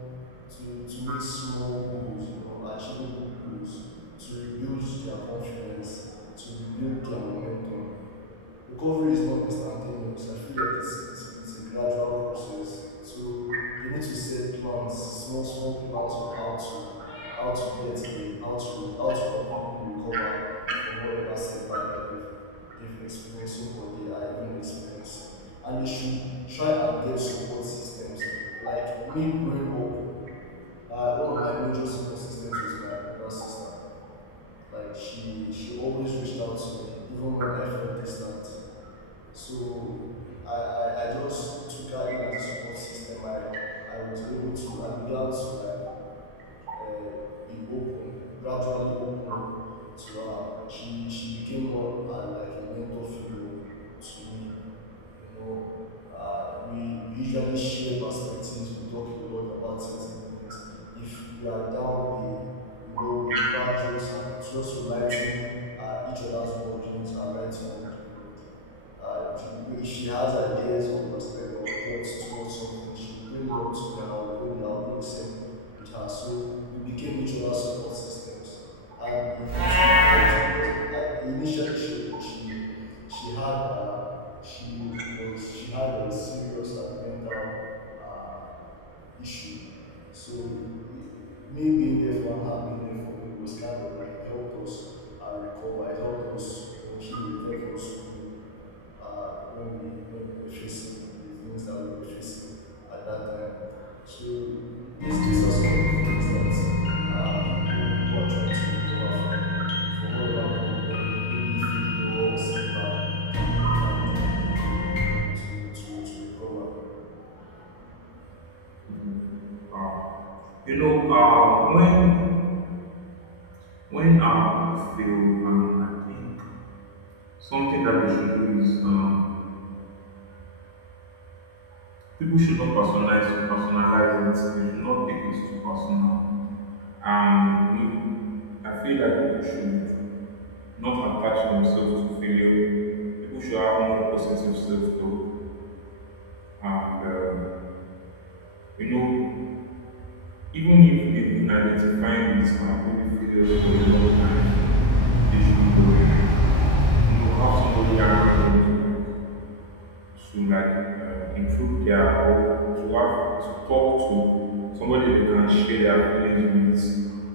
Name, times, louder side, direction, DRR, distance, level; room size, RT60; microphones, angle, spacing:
voice 1, 0.5-3.8 4.2-7.9 8.3-8.4 8.7-13.5 13.8-20.5 20.8-22.2 22.7-30.0 30.9-33.7 34.6-38.6 39.3-43.5 43.9-45.8 46.8-49.5 50.0-53.5 54.0-54.5 55.2-55.6 56.1-60.6 60.9-62.4 62.8-65.5 65.8-68.3 69.0-75.3 75.8-78.6 79.0-84.1 84.4-87.5 87.9-88.5 88.9-89.6 90.1-94.8 95.2-98.3 99.0-106.7 107.1-109.5 109.9-113.0 113.3-114.8 115.3-116.7 117.1-118.0 118.8-119.2 119.5-119.7, left 1 dB, 80° left, -6 dB, 1.1 m, -32 dB
Livestock farm animals working animals, 79.4-80.3, left 1 dB, 50° right, 0.6 m, -18 dB
sound 1, 105.0-115.2, left 2 dB, 60° left, 0.7 m, -26 dB
voice 2, 120.7-122.1 123.9-126.2 127.5-129.2 132.2-134.3 134.5-135.3 135.6-136.1 137.0-138.0 138.6-139.8 140.8-141.9 142.2-142.6 143.3-145.1 146.6-147.4 148.8-149.1 150.5-154.8 155.3-156.0 157.1-158.9 160.3-160.7 161.0-162.5 162.8-163.1 163.7-164.3 164.8-166.9, equal, 80° right, -2 dB, 0.9 m, -21 dB
sound 2, 153.4-158.4, equal, 30° left, 1.1 m, -20 dB
2.8 x 2.6 x 3.1 m, 2.3 s
omnidirectional pair, 1.3 m